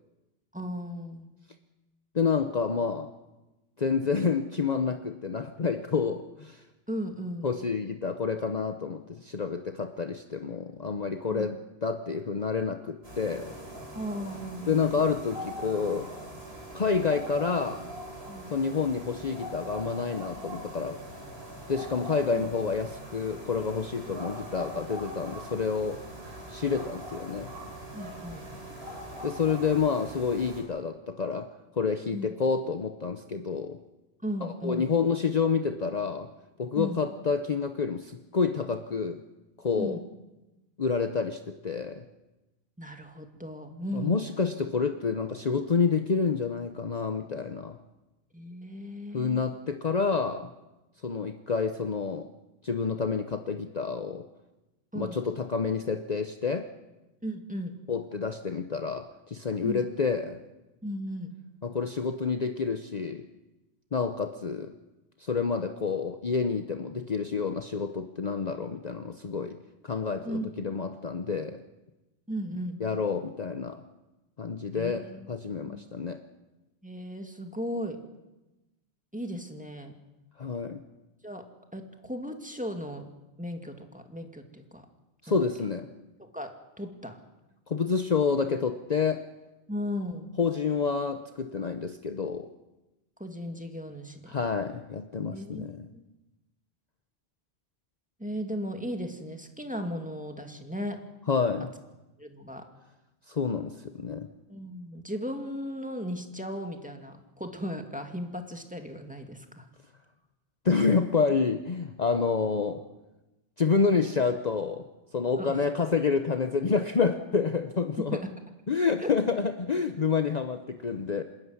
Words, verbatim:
ああ。で、なんか、まあ、全然決まんなくって、何回こう、うんうん。欲しいギターこれかなと思って調べて買ったりしても、あんまりこれうん。だっていう風になれなくって、あで、なんかある時こう、海外からその日本に欲しいギターがあんまないなと思ったから、で、しかも海外の方が安くこれが欲しいと思うギターが出てたんで、それを仕入れたんですよね。あ。はいはい。で、それでまあ、すごいいいギターだったから、これ弾いてこうと思ったんですけど、うんなんかこう日うん。本の市場を見てたら、僕が買うん。った金額よりもすっごい高く、うん。こう、売られたりしてて、なるほど。うあもしかん。してこれってなんか仕事にできるんじゃないかな、みたいな風になええってから、その一回その自分のために買ったギターを、まあ、ちょっとうん。高めに設定して、うんうん。ポって出してみたら、実際に売れうん。て、うんまあ、これ仕事にできるし、なおかつ、それまでこう、家にいてもできるしような仕事ってなんだろうみたいなのをすごい考えてたうん。時でもあったんで、うんうん。やろうみたいな感じでえ始めましたね。ええー、すごい。いいですね。はい。じゃあ、えっと、古物商の免許とか、免許っていうか、なんそうだっけ、ですね。とか取った。古物商だけ取って、うん。法人は作ってないんですけど、個人事業主で。はい、やってまえすね。ー、えーでもいいですね。好きなものだしね。扱っはてるのが。い、そうなんですよね。うん、自分のにしちゃおうみたいなことが頻発したりはないですか？でもやっぱり、あの、自分のにしちゃうと、そのおうん。金稼げる種銭なくなって、どんどん沼にはまってくんで。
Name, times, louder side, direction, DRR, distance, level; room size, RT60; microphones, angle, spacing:
voice 1, 0.5-1.3 6.9-7.5 11.3-11.6 13.9-15.1 18.3-18.5 22.3-22.5 27.9-28.5 32.1-32.3 34.2-34.9 36.8-37.0 39.8-40.0 42.8-44.3 48.3-49.4 54.9-55.2 57.2-57.8 59.6-59.9 60.8-61.4 70.2-70.5 72.3-72.8 74.7-75.3 75.6-75.8 76.8-78.0 79.1-79.9 81.2-81.4 81.7-83.0 83.4-84.9 85.3-85.4 86.2-87.2 89.7-90.3 93.2-94.3 95.3-95.7 95.9-96.1 98.2-101.0 102.2-102.7 104.5-109.7 115.4-115.7 118.1-118.2 119.0-119.1, equal, 5° right, 4 dB, 2.3 m, -36 dB
voice 2, 2.1-3.1 3.8-6.6 7.4-13.6 14.7-16.1 16.7-17.9 18.5-21.0 21.7-26.0 26.5-27.5 29.2-33.8 34.4-36.3 36.6-39.2 39.6-40.0 40.8-42.0 43.9-47.8 49.1-50.5 51.0-52.3 52.6-54.3 54.9-56.7 57.9-60.4 61.6-63.3 63.9-64.7 65.2-69.6 69.8-71.6 72.8-73.8 74.4-76.2 80.4-80.8 85.2-85.9 87.7-89.3 90.4-92.5 94.3-95.8 101.3-101.7 103.3-104.3 110.6-112.8 113.6-114.9 115.1-118.2 118.7-121.2, left 5 dB, 40° left, 8 dB, 0.9 m, -28 dB
sound 1, 13.0-30.6, right 1 dB, 70° right, 5.1 m, -42 dB
27.0 x 13.0 x 9.7 m, 1.0 s
omnidirectional pair, 1.1 m